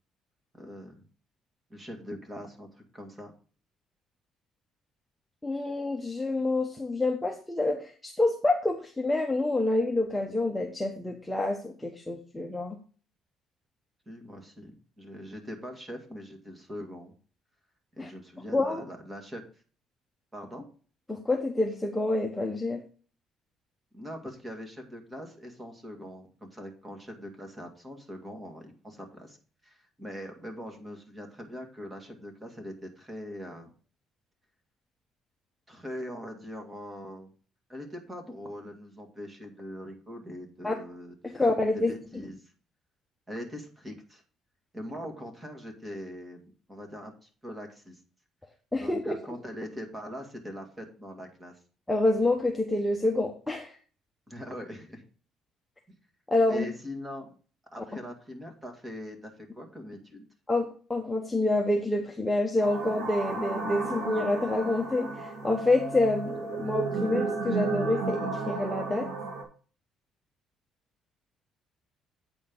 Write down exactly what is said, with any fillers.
Euh, le chef de classe ou un truc comme ça. Hmm, je m'en souviens pas spécialement. Je pense pas qu'au primaire, nous, on a eu l'occasion d'être chef de classe ou quelque chose du genre. Si, moi aussi. J'ai- J'étais pas le chef, mais j'étais le second. Et je me souviens de la, Pourquoi? la- la chef. Pardon? Pourquoi t'étais le second et pas le chef? Non, parce qu'il y avait chef de classe et son second. Comme ça, quand le chef de classe est absent, le second, il prend sa place. Mais, mais bon, je me souviens très bien que la chef de classe, elle était très, euh, très, on va dire, euh, elle n'était pas drôle. Elle nous empêchait de rigoler, Ah, de, de faire d'accord, elle des était stricte. bêtises. Elle était stricte. Et moi, au contraire, j'étais, on va dire, un petit peu laxiste. Donc, euh, quand elle n'était pas là, c'était la fête dans la classe. Heureusement que t'étais le second. Ah ouais. Alors, Et sinon, après la primaire, t'as fait, t'as fait quoi comme étude? On, on continue avec le primaire. J'ai encore des, des- des souvenirs à te raconter. En fait, euh, moi, au primaire, ce que j'adorais, c'est écrire la date.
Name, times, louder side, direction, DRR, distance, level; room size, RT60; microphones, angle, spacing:
voice 1, 0.5-1.1 1.7-3.3 14.1-17.1 17.9-19.4 20.3-20.7 23.9-29.4 29.6-33.7 35.7-37.3 37.7-42.4 43.3-44.2 44.7-48.0 48.8-51.6 54.3-55.0 56.5-57.3 57.7-60.3, equal, 15° right, 4 dB, 1.9 m, -42 dB
voice 2, 5.4-12.8 18.0-18.1 18.5-18.8 21.1-22.8 40.6-40.7 41.2-41.9 48.7-49.2 51.9-53.8 56.3-56.6 60.5-69.1, left 2 dB, 5° left, 1 dB, 0.9 m, -27 dB
sound 1, 62.6-69.4, right 4 dB, 85° right, 1.9 m, -33 dB
8.6 x 4.3 x 5.3 m, 0.40 s
cardioid pair, 130°, 0 cm